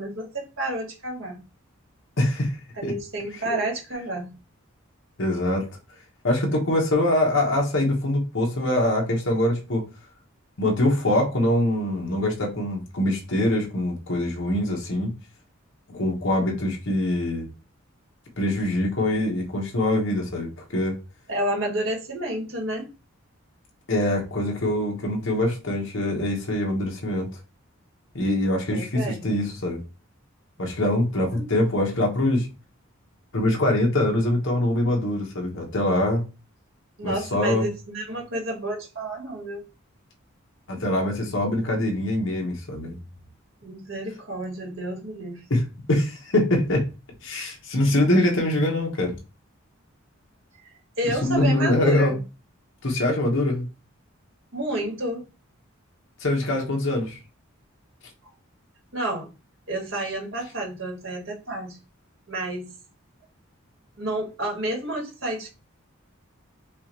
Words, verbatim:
Mas você parou de cavar. A gente tem que parar de cavar. Exato. Acho que eu tô começando a, a, a sair do fundo do poço, mas a, a questão agora é, tipo, manter o foco, não, não gastar com, com besteiras, com coisas ruins, assim, com, com hábitos que, que prejudicam e, e continuar a vida, sabe? Porque É o amadurecimento, né? é coisa que eu, que eu não tenho bastante, é, é isso aí, amadurecimento. E, eu acho que é Pois difícil de é. ter isso, sabe? Eu acho que leva um, leva um tempo, eu acho que lá pros, pros meus quarenta anos eu me torno um homem maduro, sabe? Até lá, vai Nossa, mas só, isso não é uma coisa boa de falar, não, viu? até lá vai ser só uma brincadeirinha e meme, sabe? Misericórdia, Deus me livre. Você não você não deveria estar me julgando, não, cara. Eu Isso sou não, bem não é madura. legal. Tu se acha madura? Muito. Saiu de casa há quantos anos? Não, eu saí ano passado, então eu saí até tarde. Mas, não, ah, mesmo antes de sair de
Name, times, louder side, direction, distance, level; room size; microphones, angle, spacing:
voice 1, 0.0-1.4 2.8-4.3 21.3-22.9 28.7-29.2 31.3-31.4 37.0-39.6 43.6-45.4 51.0-52.2 54.5-55.3 58.9-59.3 59.7-61.8 62.3-62.7 64.0-65.5, right 1 dB, 65° right, 1.6 m, -30 dB
voice 2, 2.2-2.5 2.8-2.9 3.3-3.6 5.2-5.7 6.2-9.8 10.6-15.1 15.9-17.5 18.4-21.0 23.9-27.3 28.1-29.8 30.6-32.5 33.3-36.2 37.0-37.6 40.7-43.0 45.5-45.6 45.9-46.8 47.2-49.2 51.2-52.1 52.8-53.6 56.2-57.2, left 1 dB, 65° left, 1.2 m, -23 dB
4.8 x 2.5 x 3.0 m
head